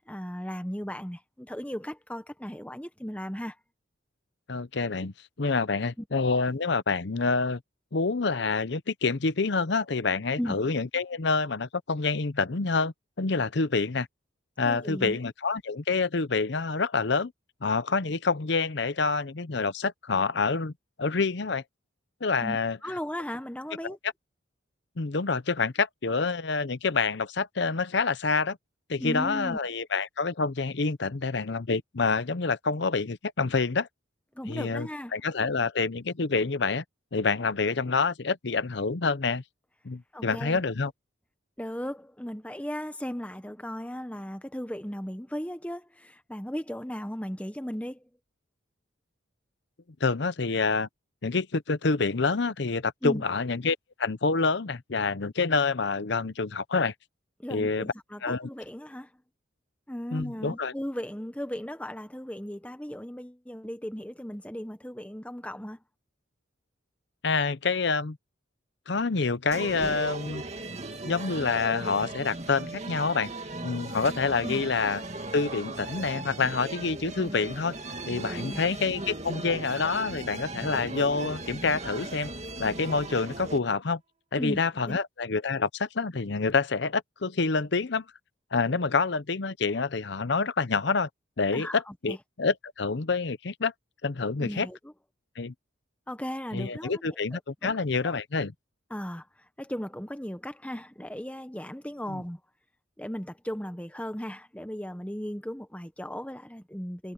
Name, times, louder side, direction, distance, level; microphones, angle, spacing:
voice 1, 0.1-3.6 6.0-6.1 10.4-10.5 14.6-15.2 22.4-24.0 29.0-29.6 34.3-35.1 40.1-40.6 41.6-48.0 53.0-53.2 57.4-59.1 59.9-65.8 74.4-74.6 78.3-78.6 84.4-84.6 84.9-85.0 91.5-92.2 94.4-94.8 96.1-97.0 97.3-97.8 98.0-98.1 98.9-99.3 99.6-102.4 103.0-107.1, equal, 5° left, 1.3 m, -36 dB
voice 2, 4.5-7.6 7.9-14.1 14.6-17.3 17.6-20.7 21.0-21.6 22.2-22.8 25.0-28.6 28.9-33.9 34.5-36.8 37.1-39.4 39.8-40.9 50.0-50.9 51.2-56.9 57.5-57.9 58.2-58.5 60.1-60.7 67.2-68.2 68.9-70.4 71.0-73.3 73.6-75.0 75.3-77.8 78.1-82.3 82.6-84.0 84.3-88.0 88.5-91.1 91.4-93.7 94.0-94.7 95.4-95.5 96.5-98.5 102.1-102.2, left 4 dB, 60° left, 0.7 m, -27 dB
Restaurant Ambient, 69.5-83.6, right 2 dB, 35° right, 2.2 m, -37 dB
head